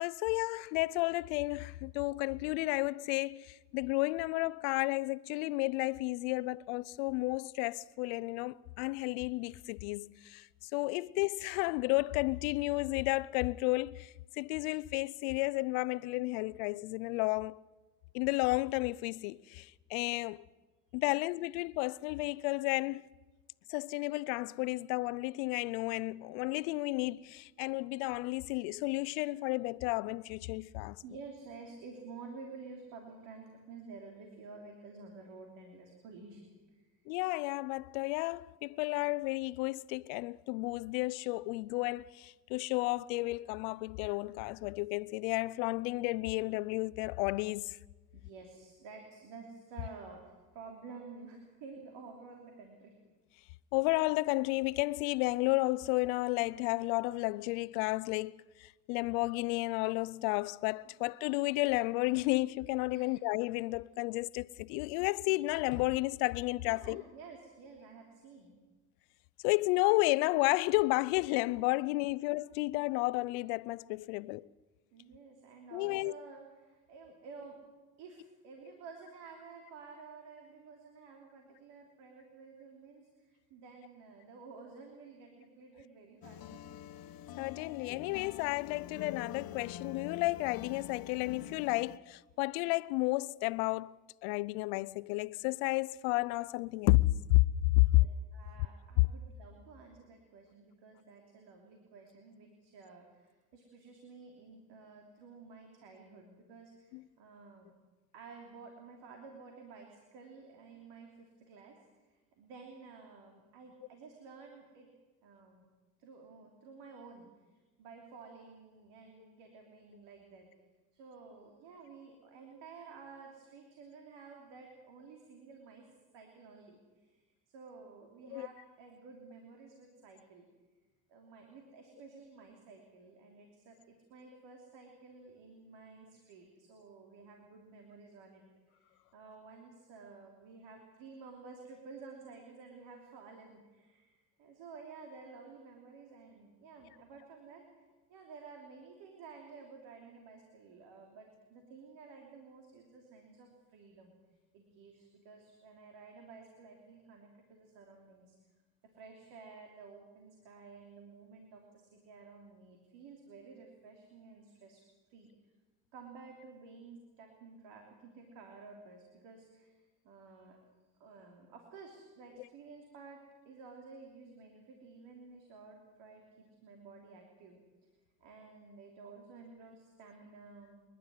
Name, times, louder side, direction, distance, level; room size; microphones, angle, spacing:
voice 1, 0.0-17.6 18.1-20.5 20.9-23.0 23.7-31.0 37.1-47.8 53.7-67.0 69.4-74.5 75.7-76.1 87.4-94.0 94.2-97.4 97.7-98.1 106.9-107.0 128.3-128.5, left 23 dB, 85° left, 0.6 m, -32 dB
voice 2, 31.0-37.0 48.1-52.9 62.9-63.1 66.6-68.6 71.7-71.9 74.0-74.1 74.9-77.6 78.0-86.6 97.8-107.7 108.1-111.8 112.0-114.9 115.2-115.7 116.0-120.5 120.9-125.9 126.1-130.5 131.1-154.1 154.5-158.3 158.8-164.8 165.1-165.3 165.9-170.6 171.0-177.6 178.2-180.8, right 4 dB, 75° right, 3.2 m, -52 dB
sound 1, 86.2-92.0, left 10 dB, 55° left, 1.2 m, -46 dB
27.5 x 11.5 x 9.5 m
hypercardioid pair, 60°, 43 cm